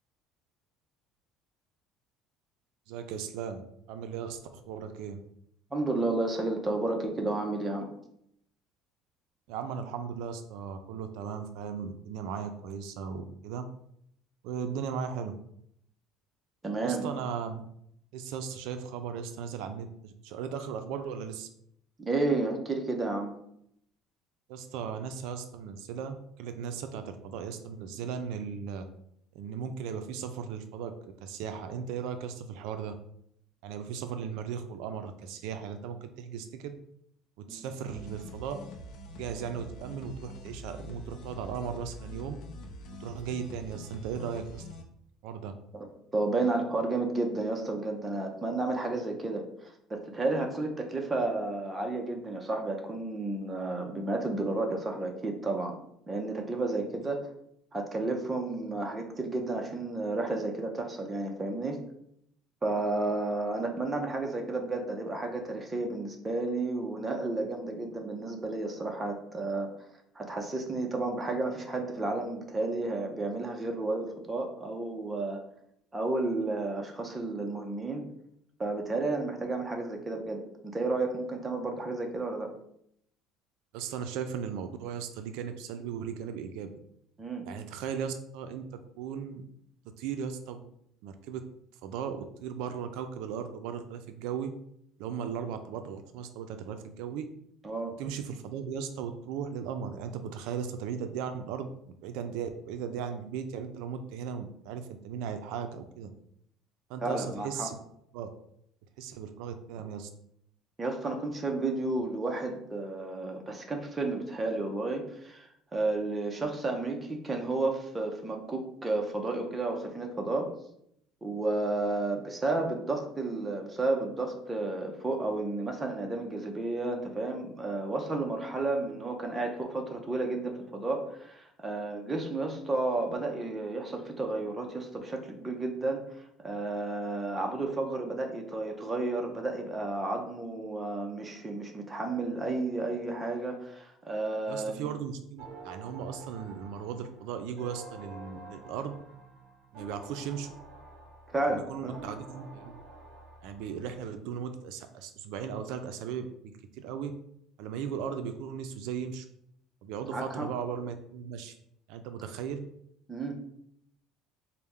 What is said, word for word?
ازيك يا اسلام؟ عامل ايه يا اسطى؟ اخبارك ايه؟ الحمد لله والله يا ساجد، انت اخبارك ايه كده وعامل ايه يا عم؟ يا عم انا الحمد لله يا اسطى، كله تمام، فاهم؟ الدنيا معايا كويسه وكده، والدنيا معايا حلو. يا اسطى تمام. انا لسه يا اسطى شايف خبر يا اسطى نازل على النت. ش- قريت اخر الاخبار ولا لسه؟ ايه احكي لي كده يا عم. يا اسطى ناسا يا اسطى منزله، وكاله ناسا بتاعت الفضاء يا اسطى منزله ان ال... ان ممكن يبقى في سفر للفضاء ك- كسياحه. انت ايه رايك يا اسطى في الحوار ده؟ يعني يبقى في سفر للمريخ والقمر كسياحه، يعني انت ممكن تحجز تيكت وتسافر للفضاء جاهز يعني، وتتأمن وتروح تعيش ع- وتروح تقعد على القمر مثلا يوم، وتروح جاي تاني. اصلا انت ايه رأيك اصلا في الحوار ده؟ طب باين على الحوار جامد جدا يا اسطى، بجد انا اتمنى اعمل حاجه زي كده. بس تتهيألي هتكون التكلفه عاليه جدا يا صاحبي، هتكون آه، بمئات الدولارات يا صاحبي، اكيد طبعا. لان تكلفه زي كده هتكلفهم حاجات كتير جدا عشان رحله زي كده تحصل، يعني فاهمني. فانا اتمنى اعمل حاجه زي كده بجد، هتبقى حاجه تاريخيه بالنسبه لي ونقله جامده جدا بالنسبه لي الصراحه. هت... هتحسسني طبعا بحاجه ما فيش حد في العالم بيتهيألي بيعملها غير رواد الفضاء او او الاشخاص المهمين. فبالتالي انا محتاج اعمل حاجه زي كده بجد. انت ايه رايك؟ ممكن تعمل برضو حاجه زي كده ولا لا؟ اصلا انا شايف ان الموضوع يا اسطى ليه جانب سلبي وليه جانب ايجابي. امم. يعني تخيل يا اسطى انت تكون تطير يا اسطى بمركبة فضاء، وتطير بره كوكب الارض وبره الغلاف الجوي، اللي هم الاربع طبقات او الخمس طبقات بتاعت الغلاف الجوي، اه. وتمشي في الفضاء يا اسطى وتروح للقمر. يعني انت متخيل يا اسطى أنت بعيد قد ايه عن الارض؟ بعيد قد ايه بعيد قد ايه عن البيت؟ يعني انت لو مت هنا ومش عارف انت مين هيلحقك او كده، فانت يا فعلا اسطى معاك تحس حق. بالفراغ، بتحس بالفراغ التام يا اسطى. يا اسطى انا كنت شايف فيديو لواحد آه، بس كان في فيلم بيتهيألي والله، آه، لشخص أمريكي كان هو في في مكوك آه، فضائي وكده أو سفينة فضاء. وبسبب الضغط ال... بسبب الضغط آه، فوق، أو إن مثلا انعدام الجاذبية، أنت فاهم، آه، وصل لمرحلة من إن هو كان قاعد فوق فترة طويلة جدا في الفضاء. آه، جسمه يا اسطى بدأ ي- يحصل فيه تغيرات يا اسطى بشكل كبير جدا. آه، عموده الفقري بدأ يت- يتغير، بدأ يبقى عظمه آه، مش مش متحمل أي أي حاجة. يا اسطى في آه، برضه مشكله، يعني هم اصلا لما رواد الفضاء يجوا يا اسطى لل... للارض ما بيعرفوش يمشوا، يعني فعلا بيكونوا فعلا. متعودين. يعني بي- الرحله بتدوم لمده أس... أس... اسبوعين او ثلاث اسابيع بالكتير قوي، فلما يجوا الارض بيكونوا نسوا ازاي يمشوا، وبيقعدوا معاك فتره حق. بقى عقبال ما يتعلموا المشي. يعني انت متخيل؟ مم.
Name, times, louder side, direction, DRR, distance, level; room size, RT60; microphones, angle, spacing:
voice 1, 2.9-5.2 9.5-13.7 14.4-15.4 16.8-17.7 18.1-21.5 24.5-28.9 29.3-32.9 33.6-36.7 37.4-38.6 39.2-42.4 43.0-44.7 45.2-45.6 83.7-86.7 87.4-89.4 90.0-90.7 91.0-91.4 91.8-94.5 95.0-97.3 98.0-106.1 106.9-107.8 108.1-108.3 109.0-110.1 144.5-149.0 149.7-150.5 151.5-152.8 153.4-157.1 157.6-159.3 159.8-161.5 161.9-162.6, right 7 dB, 80° right, 8 dB, 0.3 m, -37 dB
voice 2, 5.7-7.9 16.6-17.0 22.0-23.3 37.5-37.6 37.9-38.0 46.1-55.8 56.1-57.2 57.7-61.8 62.6-69.7 70.2-75.4 75.9-78.1 78.6-82.5 87.2-87.5 97.6-98.0 107.0-107.7 110.8-120.5 121.2-144.9 151.3-152.0 160.1-160.5 163.1-163.3, right 2 dB, 15° right, 2 dB, 0.5 m, -32 dB
sound 1, 37.9-44.8, left 1 dB, 60° left, 0.5 m, -45 dB
sound 2, 145.4-154.1, right 3 dB, 55° right, 1.0 m, -49 dB
4.1 x 2.0 x 3.5 m, 0.72 s
cardioid pair, 155°, 0 cm